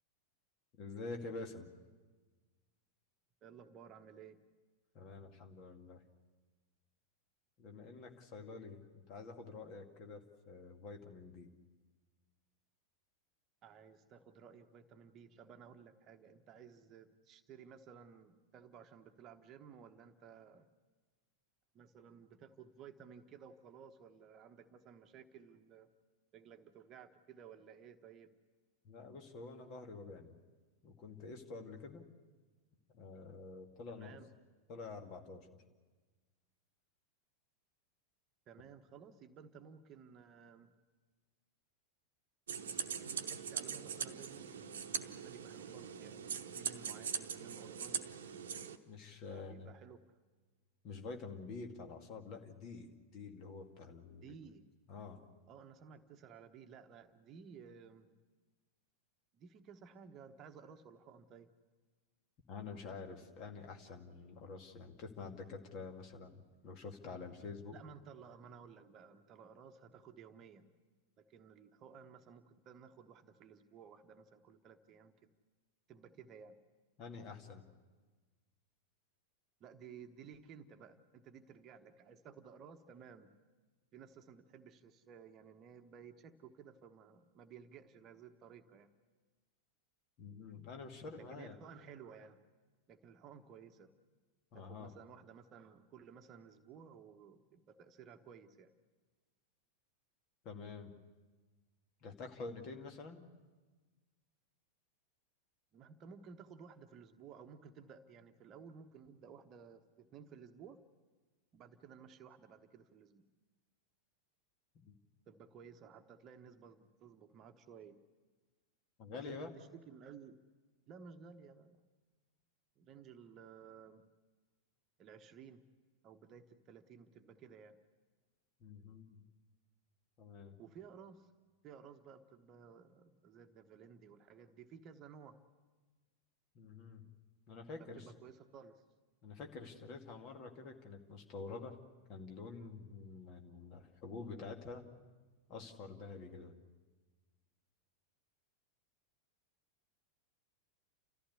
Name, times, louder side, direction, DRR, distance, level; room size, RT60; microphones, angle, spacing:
voice 1, 0.8-1.7 4.9-6.0 7.6-11.5 28.8-30.3 30.8-32.0 32.9-34.2 34.7-35.5 48.9-49.7 50.8-54.3 54.9-55.2 62.5-67.7 77.0-77.7 90.2-91.6 94.5-94.9 100.4-100.9 102.0-103.3 114.9-115.0 119.0-119.5 128.6-129.2 130.2-130.6 136.5-137.1 137.5-138.1 139.2-141.8 142.1-144.8 145.5-146.5, left 4 dB, 40° left, 4 dB, 2.2 m, -48 dB
voice 2, 3.4-4.4 13.6-20.7 21.7-25.9 26.3-28.3 33.9-34.3 38.5-40.7 43.2-44.6 45.0-46.2 46.6-48.1 49.3-50.2 54.2-54.6 55.5-58.1 59.3-61.5 67.7-70.6 71.2-75.1 75.9-76.6 79.6-83.3 83.9-88.9 91.1-92.5 92.9-93.9 94.5-98.7 105.7-110.8 111.5-113.3 115.3-118.0 119.1-120.4 120.9-121.8 122.8-124.0 125.0-125.6 126.0-127.8 130.6-131.3 131.6-135.4 137.8-138.8, right 7 dB, 30° right, 7 dB, 1.1 m, -56 dB
sound 1, 42.5-48.8, right 7 dB, 65° right, 0.9 m, -42 dB
30.0 x 14.5 x 8.3 m, 1.4 s
figure-of-eight pair, 90°, 0 cm